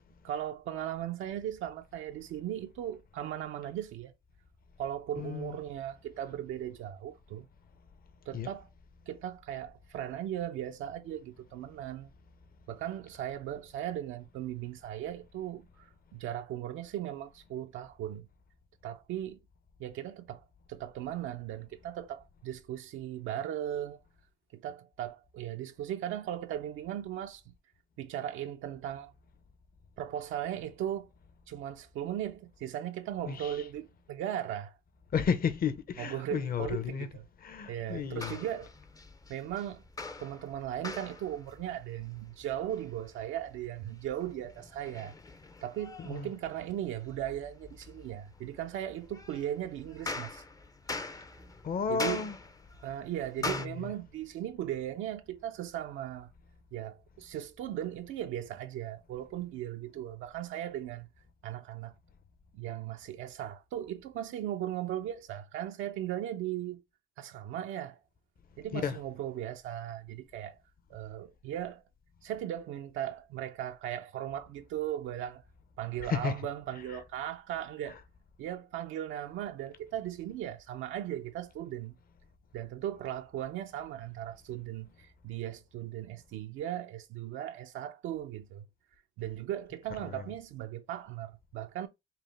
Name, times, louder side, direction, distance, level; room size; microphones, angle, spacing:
voice 1, 0.2-4.1 4.8-7.5 8.3-8.7 9.1-12.1 12.7-18.3 18.8-19.4 19.8-24.0 24.5-27.5 28.0-29.1 30.0-31.1 31.5-34.8 36.0-37.2 37.6-38.7 39.3-39.8 40.2-45.1 45.6-50.4 51.9-52.3 52.8-56.3 56.7-61.1 61.4-61.9 62.5-66.8 67.2-68.0 68.6-70.6 70.9-71.8 72.2-75.4 75.8-78.0 78.4-81.9 82.5-88.6 89.2-91.9, right 11 dB, 85° right, 0.5 m, -37 dB
voice 2, 5.2-5.6 8.3-8.5 33.2-33.7 35.1-38.5 46.0-46.3 51.6-52.4 53.4-54.0 68.7-69.0 76.0-76.5 76.7-77.0 77.8-78.0 89.9-90.3, left 6 dB, 50° left, 0.8 m, -34 dB
sound 1, 37.9-53.7, left 3 dB, 20° left, 0.5 m, -44 dB
5.7 x 2.1 x 3.2 m
cardioid pair, 90°, 20 cm